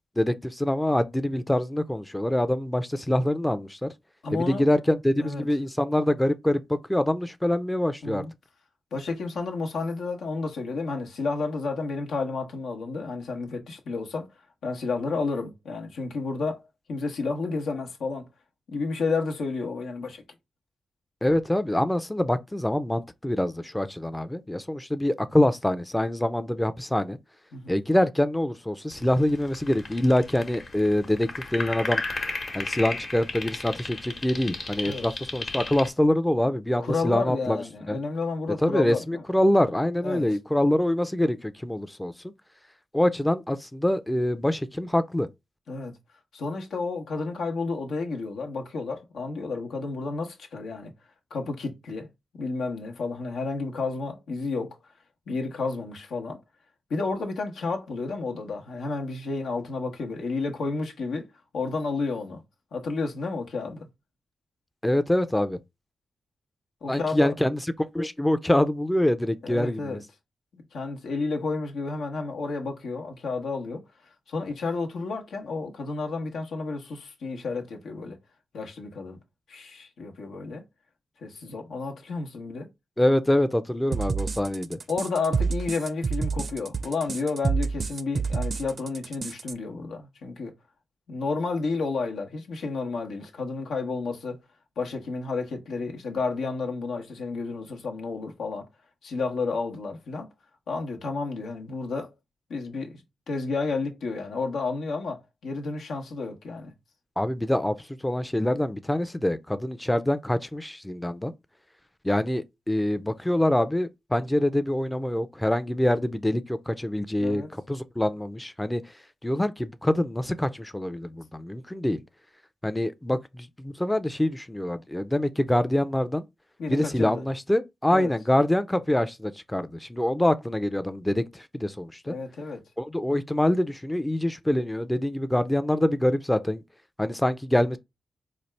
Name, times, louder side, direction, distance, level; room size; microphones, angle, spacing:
voice 1, 0.2-3.9 4.3-8.2 21.2-27.2 27.7-32.0 32.5-37.6 37.9-38.0 38.6-42.1 42.9-45.3 64.8-65.6 66.9-67.7 67.9-70.0 83.0-84.8 107.2-107.8 108.0-111.3 112.0-117.4 117.7-118.8 119.2-122.0 122.6-126.2 126.7-132.2 132.8-136.6 137.0-137.8, left 1 dB, 10° left, 0.4 m, -25 dB
voice 2, 4.2-4.7 5.2-5.5 8.0-8.3 8.9-14.3 14.6-16.6 16.9-18.3 18.7-20.2 27.5-27.7 34.8-35.1 36.8-39.2 40.0-40.3 45.7-46.0 46.3-50.9 51.3-52.1 52.3-54.8 55.3-56.4 56.9-61.3 61.5-62.4 62.7-63.9 66.8-67.3 69.4-70.0 70.5-73.8 74.3-78.2 78.5-79.2 79.5-80.6 81.2-82.7 84.9-90.5 91.1-94.4 94.8-98.7 99.0-100.3 100.7-102.1 102.5-103.0 103.3-106.7 117.2-117.5 126.6-127.2 127.9-128.1 132.1-132.6, left 3 dB, 85° left, 0.9 m, -31 dB
sound 1, 28.9-35.9, left 3 dB, 60° left, 1.1 m, -34 dB
sound 2, 83.9-89.5, right 5 dB, 55° right, 0.5 m, -28 dB
4.1 x 2.4 x 3.2 m
cardioid pair, 50°, 0 cm